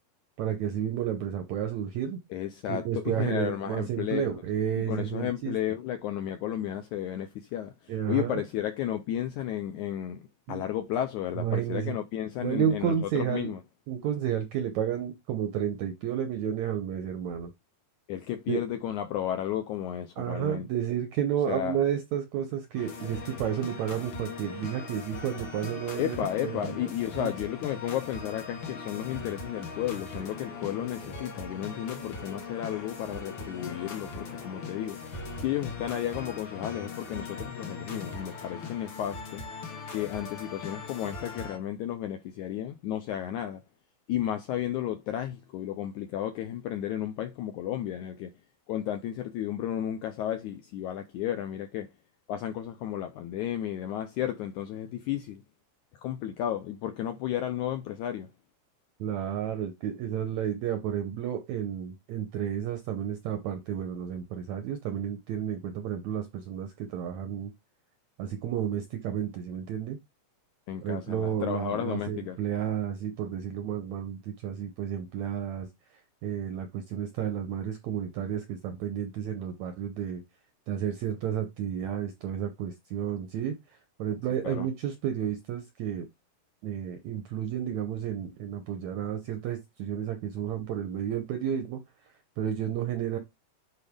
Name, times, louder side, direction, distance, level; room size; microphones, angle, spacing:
voice 1, 0.4-2.2 2.7-5.6 7.9-8.4 10.5-10.6 11.4-12.0 12.4-13.5 13.9-17.5 18.5-18.6 20.2-26.2 26.4-26.9 27.2-27.3 59.0-67.5 68.2-70.0 70.8-75.7 76.2-80.2 80.7-83.6 84.0-86.1 86.6-91.8 92.4-93.2, right 9 dB, 80° right, 1.6 m, -31 dB
voice 2, 2.3-4.4 4.8-13.6 18.1-20.7 21.5-21.8 25.9-39.4 39.9-43.6 44.1-48.3 48.7-51.9 52.3-55.4 56.0-58.3 70.7-72.4 84.4-84.7, left 11 dB, 85° left, 1.7 m, -33 dB
sound 1, 22.7-41.6, left 4 dB, 55° left, 1.4 m, -40 dB
9.7 x 4.2 x 3.6 m
omnidirectional pair, 4.2 m